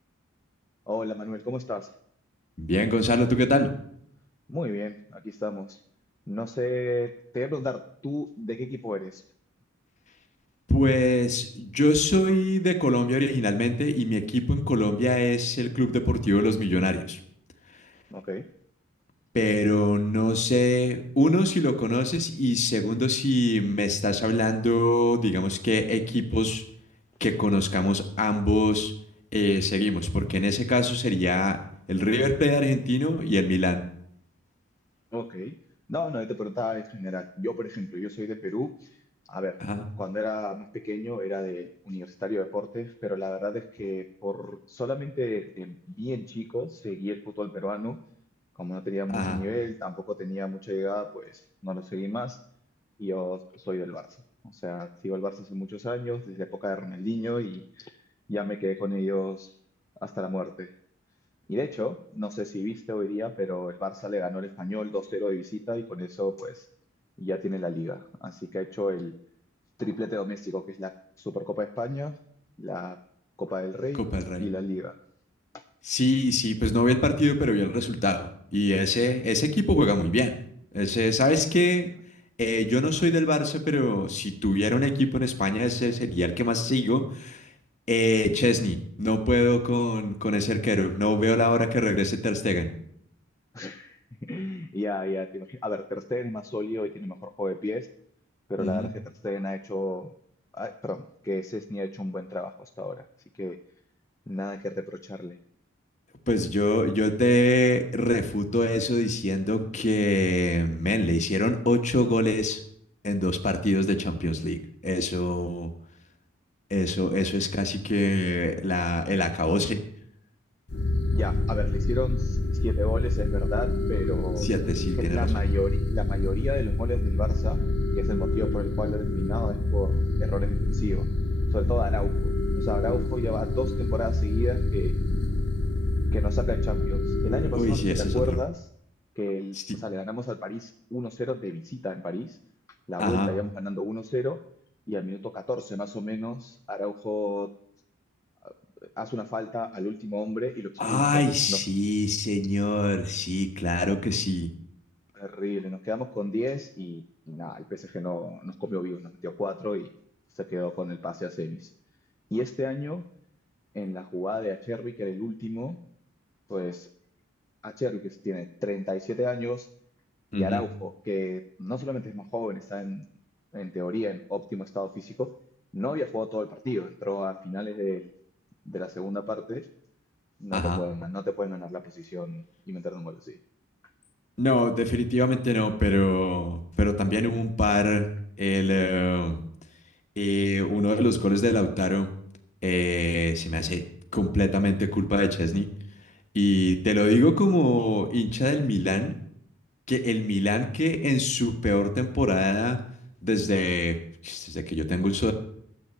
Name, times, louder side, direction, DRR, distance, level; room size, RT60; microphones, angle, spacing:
voice 1, 0.9-1.9 4.5-5.8 6.3-9.2 18.1-18.5 35.1-35.5 35.9-39.0 39.3-39.6 40.0-48.0 48.6-52.4 53.0-54.2 54.4-58.0 58.3-59.5 60.0-60.7 61.5-66.7 67.2-69.1 69.8-72.2 72.6-73.0 73.4-74.0 74.4-75.0 75.5-75.6 93.5-97.9 98.5-100.1 100.5-103.1 103.4-103.6 104.3-105.4 121.1-124.5 124.9-127.6 127.9-131.0 131.5-135.0 136.1-138.7 139.2-142.4 142.9-144.4 144.9-147.5 148.4-148.5 148.8-151.6 155.1-159.9 160.3-161.7 162.3-163.0 163.7-165.8 166.5-166.9 167.6-169.7 170.3-173.0 173.5-175.3 175.7-178.1 178.7-179.7 180.4-183.4, left 1 dB, 15° left, 5 dB, 0.5 m, -32 dB
voice 2, 2.6-3.7 10.7-17.2 19.3-26.6 27.2-28.9 29.3-31.6 31.9-33.8 39.6-39.8 49.1-49.4 74.1-74.5 75.8-80.4 80.7-81.9 82.4-87.4 87.9-92.7 98.6-98.9 106.3-112.6 113.0-114.6 114.8-115.7 116.7-119.8 124.4-125.3 137.6-138.4 139.7-139.8 143.0-143.3 150.8-154.5 170.3-170.6 180.5-180.8 184.4-188.1 188.4-189.4 190.2-192.1 192.6-193.8 194.1-195.7 196.3-199.1 199.9-202.8 203.2-204.0 204.2-205.3, left 1 dB, 35° left, 7 dB, 1.2 m, -24 dB
sound 1, 120.7-138.4, left 2 dB, 55° left, 0.7 m, -26 dB
13.0 x 8.1 x 6.7 m, 0.66 s
head